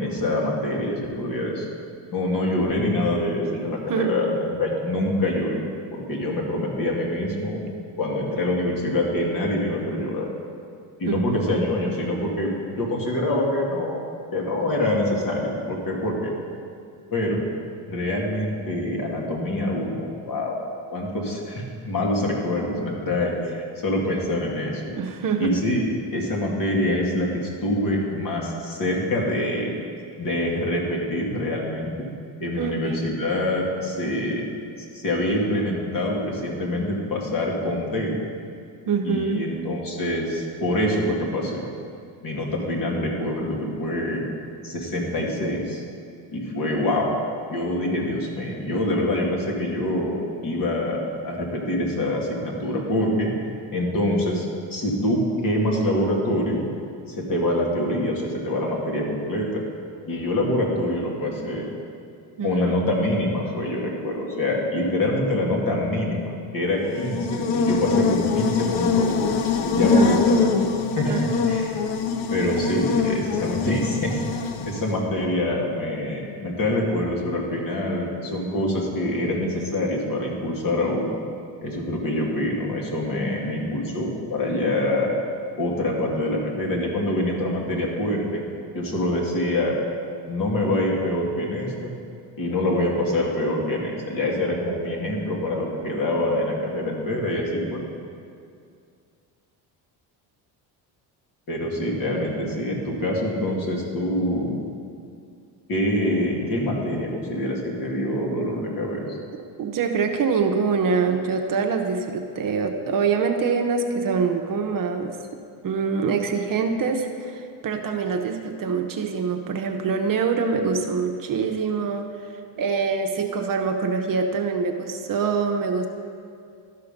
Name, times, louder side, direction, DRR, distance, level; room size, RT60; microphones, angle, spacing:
voice 1, 0.0-1.7 2.1-5.6 5.9-7.6 8.0-10.3 11.0-14.0 14.3-16.3 17.1-17.4 17.9-20.6 20.9-24.9 25.4-29.7 30.2-32.1 32.4-34.4 34.9-38.1 39.0-41.6 42.2-44.2 44.6-45.8 46.3-47.1 47.5-53.3 53.7-54.5 54.7-56.6 57.1-59.6 60.1-61.6 62.4-70.5 71.0-71.8 72.3-74.2 74.6-81.1 81.6-85.1 85.6-88.4 88.7-89.8 90.3-91.9 92.4-97.8 101.5-104.6 105.7-109.2, left 1 dB, 50° left, -1 dB, 2.2 m, -25 dB
voice 2, 25.0-25.6 32.6-33.0 38.9-39.4 62.4-62.9 69.9-70.1 71.0-71.2 109.3-115.2 115.6-122.3 122.6-125.9, right 5 dB, 50° right, 5 dB, 0.9 m, -25 dB
Buzz, 66.8-75.0, left 4 dB, 70° left, 0.9 m, -23 dB
12.5 x 5.7 x 5.2 m, 2.3 s
cardioid pair, 95°, 44 cm